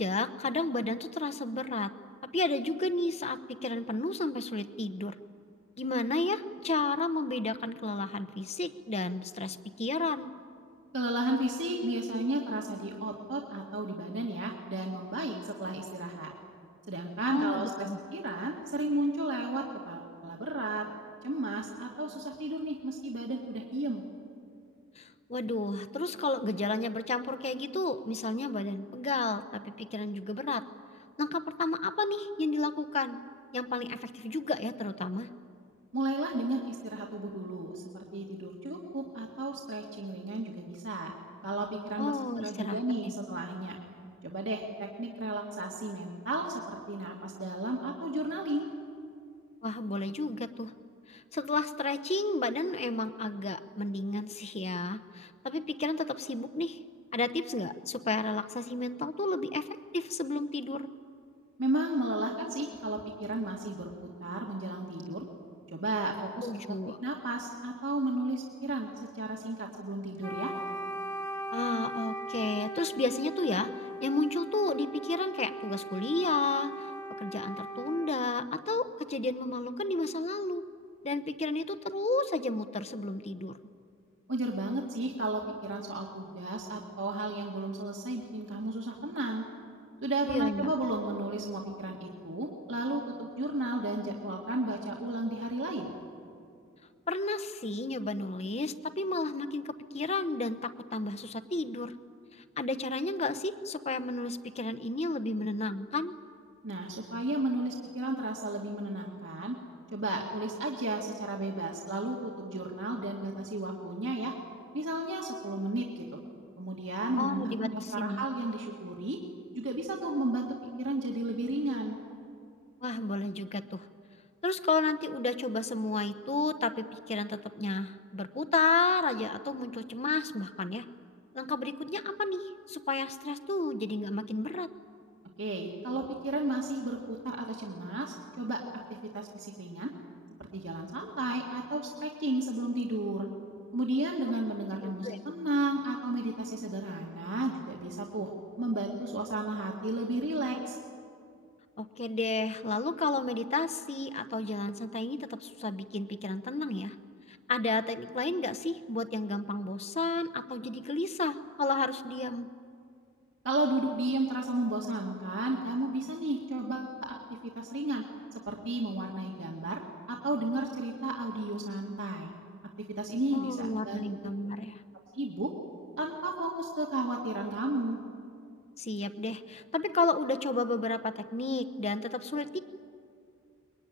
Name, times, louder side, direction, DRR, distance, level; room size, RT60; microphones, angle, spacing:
voice 1, 0.0-1.9 2.3-5.1 5.8-10.3 17.3-18.0 25.0-30.6 31.2-33.2 33.5-35.3 42.0-43.1 49.6-50.7 51.1-56.8 57.1-59.7 59.9-60.9 66.4-67.0 71.5-76.9 77.2-80.6 81.0-83.6 90.3-90.7 97.1-101.9 102.6-106.1 117.2-118.2 122.8-123.9 124.4-130.9 131.3-134.7 144.8-145.2 151.8-157.0 157.3-162.5 173.3-174.8 178.8-182.6, left 3 dB, 35° left, 12 dB, 0.8 m, -32 dB
voice 2, 10.9-16.3 16.9-20.8 21.2-24.0 35.9-41.1 41.4-43.8 44.2-48.7 61.6-65.2 65.7-66.5 67.0-70.5 84.3-89.4 90.0-95.9 106.6-109.6 109.9-114.3 114.7-116.1 116.6-119.2 119.5-122.0 135.4-138.6 139.1-139.9 140.5-143.3 143.7-148.3 148.6-150.8 163.4-167.2 167.6-168.0 168.5-169.8 170.1-172.3 173.0-174.0 175.1-175.5 176.0-178.0, right 1 dB, 75° right, 0 dB, 2.0 m, -33 dB
Wind instrument woodwind instrument, 70.2-78.2, right 1 dB, 15° left, 1.4 m, -39 dB
24.0 x 22.0 x 9.9 m, 2.4 s
head